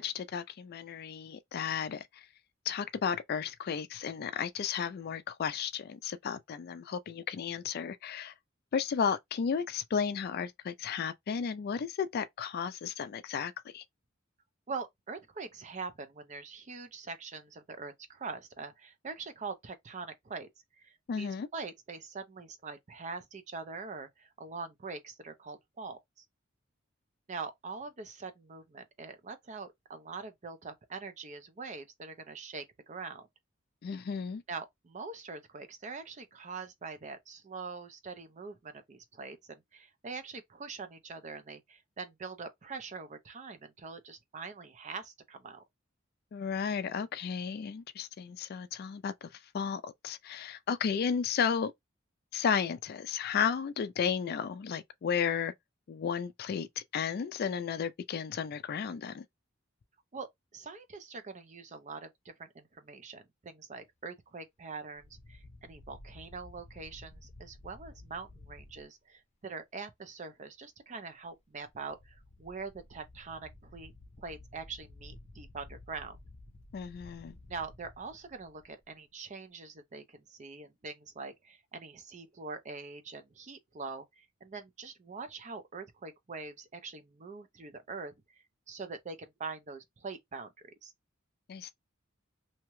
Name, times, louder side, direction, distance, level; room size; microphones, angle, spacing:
voice 1, 0.0-2.3 2.7-8.3 8.7-13.8 21.1-21.5 33.8-34.4 46.3-49.3 49.5-51.7 52.3-55.5 55.9-59.3 76.7-77.3 91.5-91.7, left 7 dB, 50° left, 0.3 m, -33 dB
voice 2, 14.7-20.5 20.8-26.2 27.3-33.3 34.5-45.6 60.1-73.9 74.2-76.2 77.5-90.9, right 4 dB, 35° right, 0.5 m, -44 dB
sound 1, 64.9-68.8 71.6-78.9, left 2 dB, 35° left, 0.7 m, -53 dB
2.8 x 2.1 x 3.0 m
head